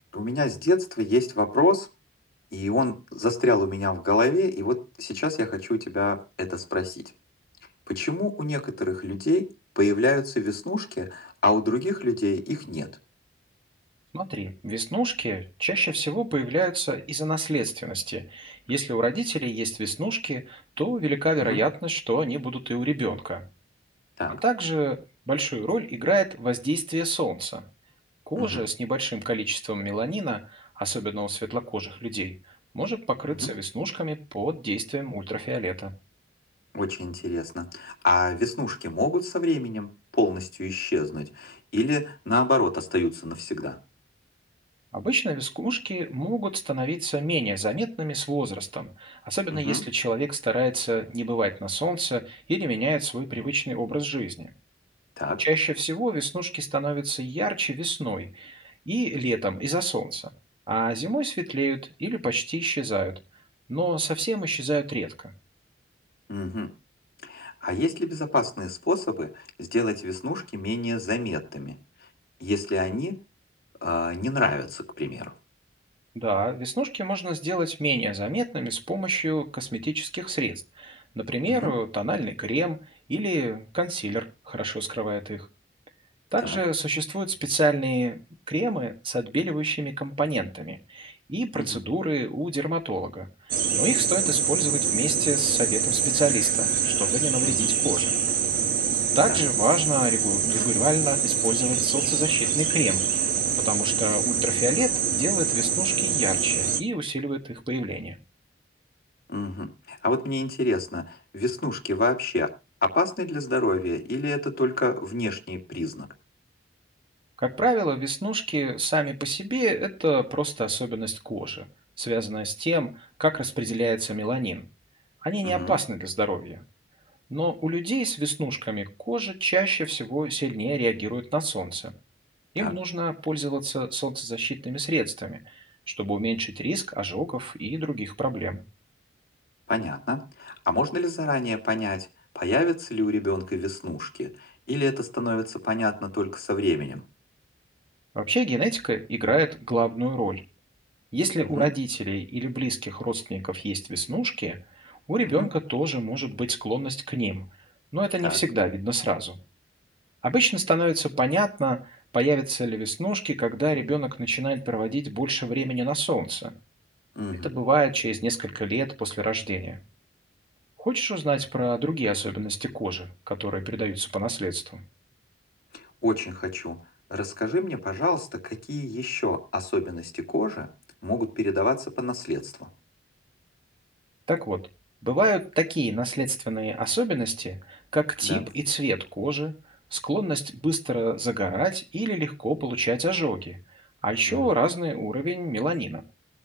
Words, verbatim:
У меня с детства есть вопрос, и он застрял у меня в голове, и вот сейчас я хочу у тебя это спросить. Почему у некоторых людей появляются веснушки, а у других людей их нет? Смотри, веснушки чаще всего появляются из-за наследственности. Если у родителей есть веснушки, то велика Мгм. вероятность, что они будут и у ребенка. А Так. также большую роль играет воздействие солнца. Кожа Мгм. с небольшим количеством меланина, особенно у светлокожих людей, может покрыться Мгм. веснушками под действием ультрафиолета. Очень интересно. А веснушки могут со временем полностью исчезнуть или наоборот остаются навсегда? Обычно веснушки могут становиться менее заметными с возрастом, особенно Мгм. если человек старается не бывать на солнце или меняет свой привычный образ жизни. Так. Чаще всего веснушки становятся ярче весной и летом из-за солнца, а зимой светлеют или почти исчезают, но совсем исчезают редко. Мгм. А есть ли безопасные способы сделать веснушки менее заметными, если они а, не нравятся, к примеру? Да, веснушки можно сделать менее заметными с помощью косметических средств. Мгм. Например, тональный крем или консилер хорошо скрывает их. Так. Также существуют специальные кремы с отбеливающими компонентами и Мгм. процедуры у дерматолога. Но их стоит использовать вместе с советом специалиста, чтобы не навредить коже. Так. Также важно регу- регулярно использовать солнцезащитный крем, потому что ультрафиолет делает веснушки ярче и усиливает их появление. Мгм. А вот мне интересно, веснушки вообще опасны для здоровья или это только внешний признак? Как правило, веснушки сами по себе– это просто особенность кожи, связанная с тем, как распределяется меланин. Они не Мгм. опасны для здоровья. Но у людей с веснушками кожа чаще всего сильнее реагирует на солнце. Им Так. нужно пользоваться солнцезащитными средствами, чтобы уменьшить риск ожогов и других проблем. Понятно. А можно ли заранее понять, появятся ли у ребенка веснушки, или это становится понятно только со временем? Вообще генетика играет главную роль. Если у Мгм. родителей или близких родственников есть веснушки, у Мгм. ребенка тоже может быть склонность к ним, но это не Так. всегда видно сразу. Обычно становится понятно, появятся ли веснушки, когда ребенок начинает проводить больше времени на солнце. Это Мгм. бывает через несколько лет после рождения. Хочешь узнать про другие особенности кожи, которые передаются по наследству? Очень хочу. Расскажи мне, пожалуйста, какие еще особенности кожи могут передаваться по наследству? Так вот, бывают такие наследственные особенности, как Да. тип и цвет кожи, склонность быстро загорать или легко получать ожоги, а еще Мгм. разный уровень меланина.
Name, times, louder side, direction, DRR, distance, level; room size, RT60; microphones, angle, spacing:
voice 1, 0.1-1.9 2.5-7.0 7.9-9.5 9.8-12.9 21.5-21.6 24.2-24.4 28.4-28.6 33.4-33.5 36.7-39.9 40.1-43.8 49.6-49.8 55.2-55.4 66.3-66.7 67.2-71.8 72.4-73.1 73.8-75.3 81.5-81.7 86.4-86.6 91.6-91.8 97.4-97.7 99.3-99.4 109.3-112.5 112.8-116.1 125.4-125.8 132.6-132.7 139.7-142.1 142.3-147.0 151.5-151.7 155.4-155.5 158.2-158.4 167.2-167.5 175.7-176.8 177.1-180.7 181.0-182.7 188.2-188.4 194.3-194.5, left 2 dB, 55° left, 2 dB, 1.9 m, -27 dB
voice 2, 14.1-23.4 24.2-27.6 28.3-32.3 32.7-35.9 44.9-54.5 55.4-60.3 60.7-63.1 63.7-65.3 76.1-82.8 83.1-85.5 86.3-88.2 88.5-93.3 93.7-98.1 99.1-103.3 103.6-108.2 117.4-121.6 122.0-124.6 125.2-126.6 127.3-131.9 132.5-135.5 136.0-138.6 148.1-150.4 151.1-154.6 154.8-157.4 157.9-159.4 160.2-166.5 167.4-169.8 170.8-174.8 184.3-184.6 185.0-189.5 189.9-193.6 194.0-196.0, right 2 dB, 30° right, 6 dB, 1.3 m, -27 dB
sound 1, 93.5-106.8, right 8 dB, 50° right, 0.9 m, -24 dB
20.0 x 7.4 x 2.8 m, 0.27 s
head